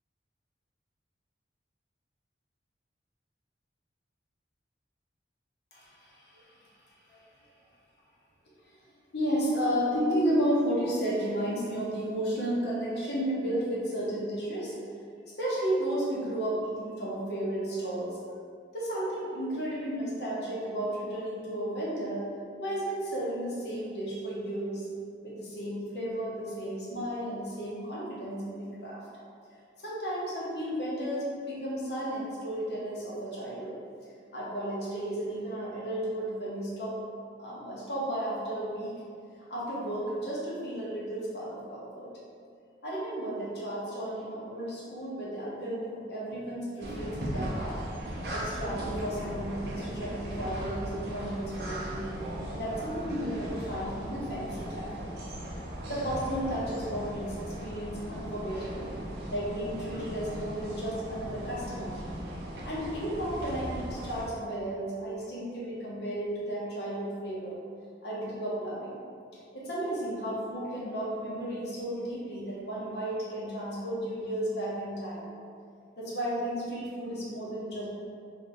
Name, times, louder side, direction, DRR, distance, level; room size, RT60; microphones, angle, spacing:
voice 1, 5.7-6.7 7.1-7.2 8.6-8.7 9.1-14.7 15.4-18.2 18.7-22.3 22.6-24.9 25.2-29.0 29.8-33.8 34.3-37.0 37.4-38.9 39.5-42.1 42.8-47.8 48.3-52.1 52.5-55.0 55.9-58.9 59.3-61.9 62.6-67.6 68.0-69.0 69.5-75.3 76.0-77.9, right 1 dB, 60° left, -6 dB, 0.8 m, -33 dB
sound 1, 46.8-64.3, equal, 60° right, 0.5 m, -38 dB
2.6 x 2.6 x 3.4 m, 2.3 s
head